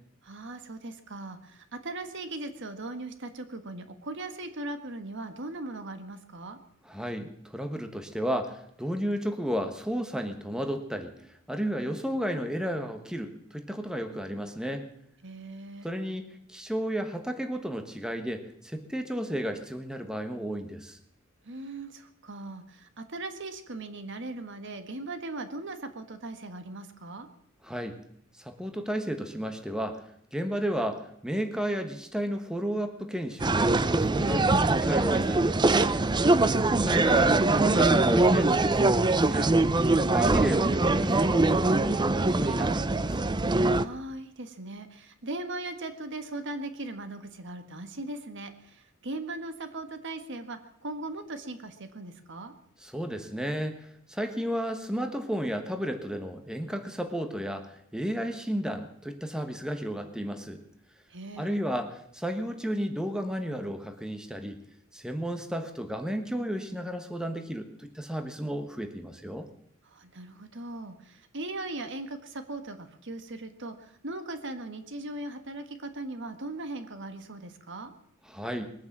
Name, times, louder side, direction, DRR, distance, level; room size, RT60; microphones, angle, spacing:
voice 1, 0.2-6.6 15.2-15.9 21.4-27.3 36.4-36.9 43.7-52.5 61.1-61.6 69.8-77.9, right 2 dB, 60° right, 8 dB, 1.6 m, -39 dB
voice 2, 6.8-14.9 15.8-21.0 27.6-28.0 28.4-30.0 30.3-35.8 36.8-43.2 52.8-60.6 61.4-64.6 64.9-69.5 78.3-78.7, equal, 5° right, 6 dB, 1.3 m, -33 dB
sound 1, 33.4-43.8, right 2 dB, 20° right, 0.5 m, -23 dB
21.0 x 9.4 x 7.3 m, 0.71 s
head